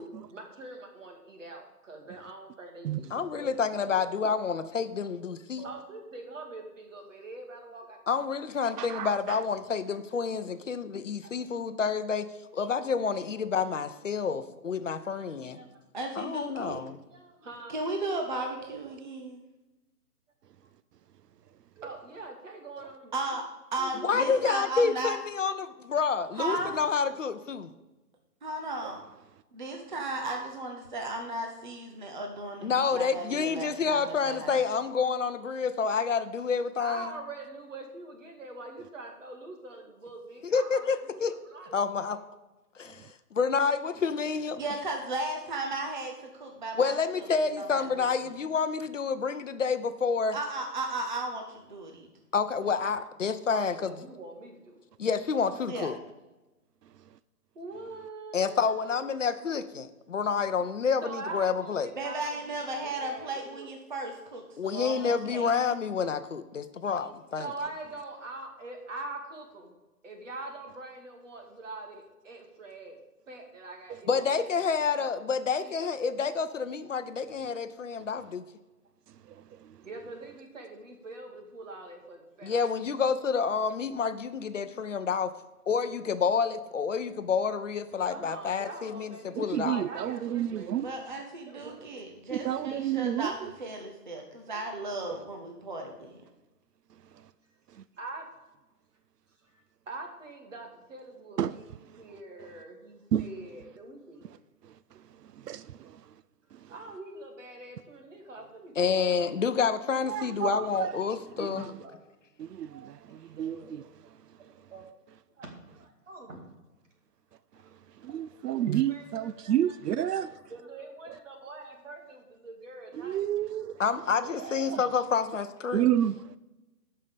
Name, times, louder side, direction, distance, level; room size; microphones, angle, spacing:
voice 1, 0.0-4.0 5.6-8.0 9.8-10.2 11.6-12.0 15.1-15.8 16.9-17.8 21.8-23.4 23.8-24.6 26.6-26.7 29.7-29.9 36.8-41.8 53.5-54.8 57.5-59.0 61.0-63.7 67.4-69.7 70.0-73.0 73.3-74.5 75.0-75.1 75.5-75.8 79.8-82.6 88.1-91.2 91.5-92.1 94.2-94.3 94.5-94.6 98.0-98.2 99.5-104.3 106.7-109.1 110.5-110.6 110.9-111.0 111.5-112.0 113.4-113.8 114.7-114.9 115.4-116.5 117.5-117.7 118.6-119.8 120.1-120.2 120.5-123.2 123.7-123.9, right 2 dB, 55° right, 2.3 m, -44 dB
voice 2, 3.1-5.7 8.1-11.0 11.3-12.3 12.5-15.6 16.2-17.0 24.0-27.7 32.6-37.1 40.4-41.3 41.7-42.2 42.8-44.6 46.8-50.4 52.3-53.9 55.0-56.0 58.3-61.9 64.6-67.5 74.1-78.4 82.4-85.3 85.7-89.8 108.8-111.7 123.8-125.9, left 5 dB, 55° left, 0.6 m, -29 dB
voice 3, 8.8-9.4 16.6-16.8 18.7-18.8 28.8-29.0 42.9-43.1 56.8-57.2 73.9-74.0 77.3-77.4 79.1-79.9 89.4-91.0 92.3-93.5 95.1-95.2 101.4-102.1 103.1-103.3 104.2-104.4 104.6-106.2 106.5-106.7 110.0-111.0 111.4-111.8 112.4-114.7 117.6-120.3 122.9-124.8 125.7-126.4, right 11 dB, 85° right, 0.5 m, -32 dB
voice 4, 15.9-16.9 17.7-19.4 23.1-23.4 23.7-25.2 26.4-26.8 28.4-29.0 29.5-34.6 44.6-47.3 47.5-48.1 50.3-52.1 55.6-55.9 61.9-65.5 90.8-96.2, right 2 dB, 30° right, 0.7 m, -35 dB
12.0 x 5.6 x 5.2 m
hypercardioid pair, 170°, 46 cm